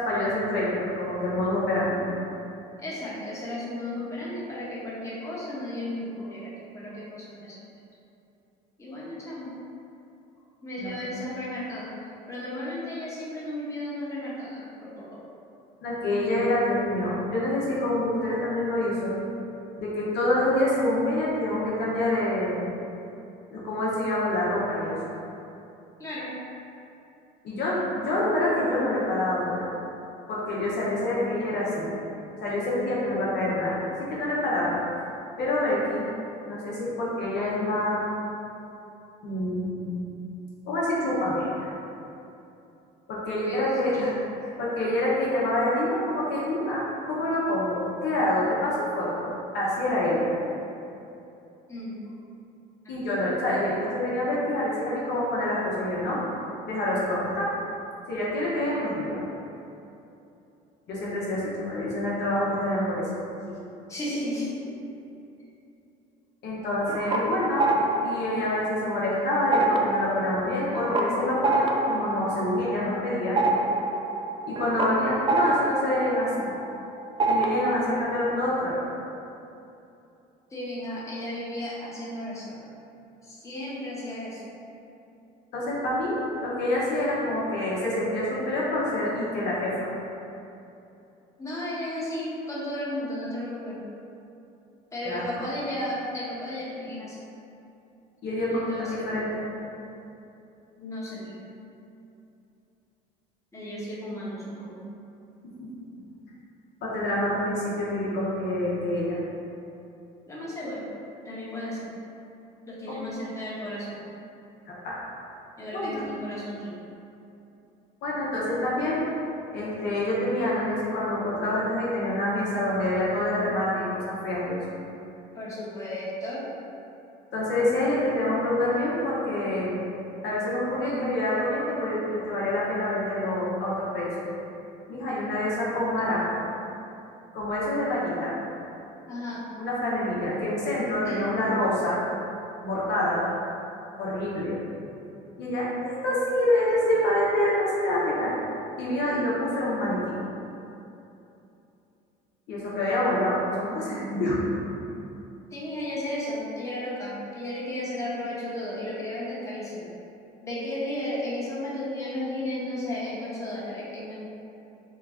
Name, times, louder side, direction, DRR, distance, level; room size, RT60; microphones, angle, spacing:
voice 1, 0.0-2.1 10.8-11.3 15.8-19.2 19.8-22.7 23.5-25.0 27.4-29.7 30.3-31.9 32.4-33.8 34.1-34.8 35.4-36.1 36.4-38.0 39.2-40.0 40.6-41.7 43.1-44.1 44.4-49.3 49.5-50.4 52.9-56.2 56.6-57.5 58.1-59.2 60.9-63.0 63.5-63.6 66.4-67.7 68.0-73.4 74.5-76.5 77.3-78.8 85.5-89.8 95.0-95.5 98.2-99.3 105.6-105.7 106.8-109.2 112.9-113.0 114.7-115.0 115.7-116.1 118.0-119.0 119.5-124.8 127.3-129.8 130.2-134.3 134.9-136.4 137.3-138.3 139.6-142.0 142.6-143.3 144.0-144.6 145.4-148.4 148.8-150.2 152.5-154.4, left 1 dB, 70° left, -6 dB, 0.8 m, -27 dB
voice 2, 2.8-7.6 8.8-9.5 10.6-11.9 12.3-15.2 26.0-26.3 43.3-43.7 51.7-52.0 63.9-64.6 80.5-82.6 83.2-84.4 91.4-93.8 94.9-97.2 98.5-99.0 100.8-101.3 103.5-104.8 110.3-110.9 111.2-111.9 112.7-114.0 115.6-116.8 125.3-126.4 130.8-131.1 139.1-139.5 141.1-141.3 155.5-159.9 160.4-164.1, left 1 dB, 15° left, -8 dB, 1.0 m, -34 dB
sound 1, 66.6-69.1 69.4-76.9 77.2-78.0, right 2 dB, 30° right, 0.3 m, -27 dB
3.0 x 2.2 x 3.5 m, 2.8 s
supercardioid pair, 85°, 18 cm